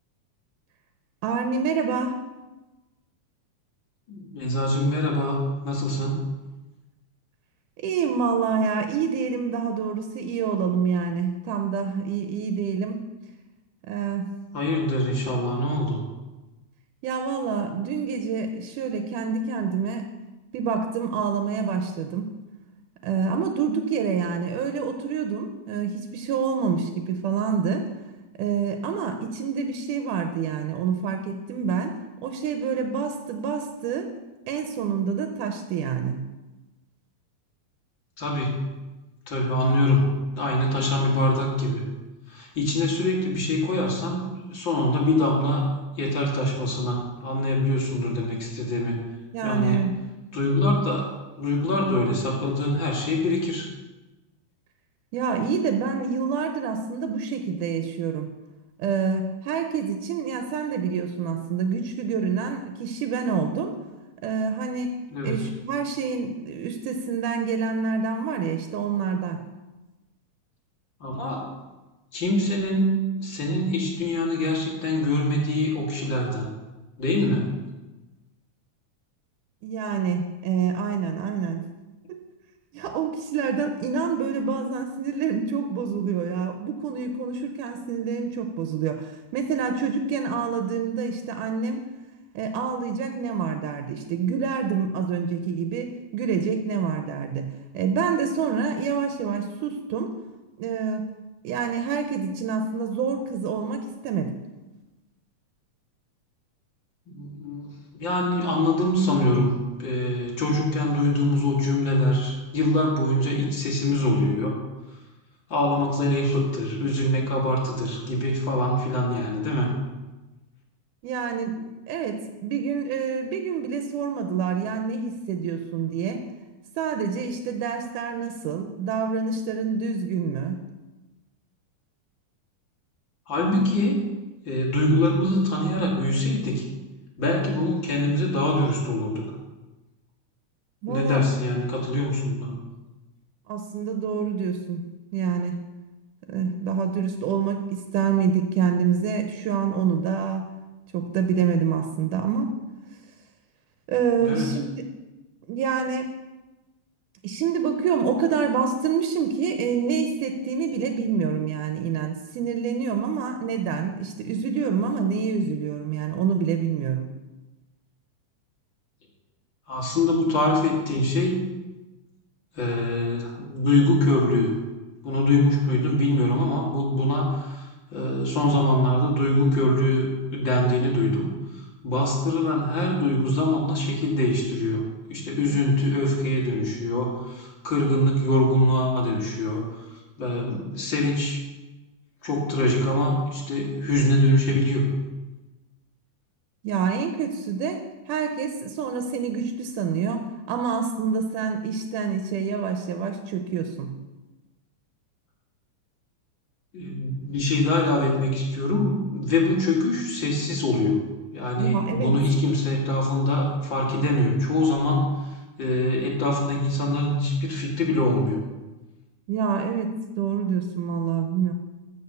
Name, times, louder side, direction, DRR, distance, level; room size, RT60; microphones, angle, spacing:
voice 1, 1.2-2.2 7.8-13.0 13.9-14.3 17.0-20.1 20.5-22.4 23.0-27.9 28.4-34.1 34.5-36.3 49.3-50.0 55.1-58.3 58.8-63.8 64.2-65.0 65.2-69.4 79.6-81.6 82.1-82.2 82.7-91.8 92.3-100.1 100.6-101.1 101.4-104.3 121.0-126.2 126.8-130.6 140.8-141.2 143.5-144.8 145.1-145.6 146.3-150.4 150.9-152.5 153.9-154.7 155.5-156.1 157.2-167.1 185.5-185.6 196.6-204.0 211.6-212.2 219.3-221.5, right 6 dB, 85° right, 6 dB, 2.3 m, -27 dB
voice 2, 4.1-5.4 5.6-6.2 14.5-16.0 38.2-38.5 39.3-40.0 40.4-41.8 42.3-45.6 46.0-49.0 49.4-49.8 50.3-51.0 51.4-53.7 65.1-65.4 71.0-71.4 72.1-72.9 73.2-76.5 77.0-77.4 107.1-107.7 107.9-109.5 109.8-114.5 115.5-119.7 133.3-134.0 134.4-136.6 137.2-139.2 140.9-142.6 154.2-154.5 169.7-171.4 172.6-174.5 175.0-180.1 180.3-181.3 181.5-189.6 190.2-191.4 192.2-194.9 206.7-211.0 211.3-215.0 215.6-218.4, left 1 dB, 40° left, -2 dB, 2.6 m, -24 dB
13.5 x 5.2 x 6.8 m, 1.1 s
omnidirectional pair, 3.6 m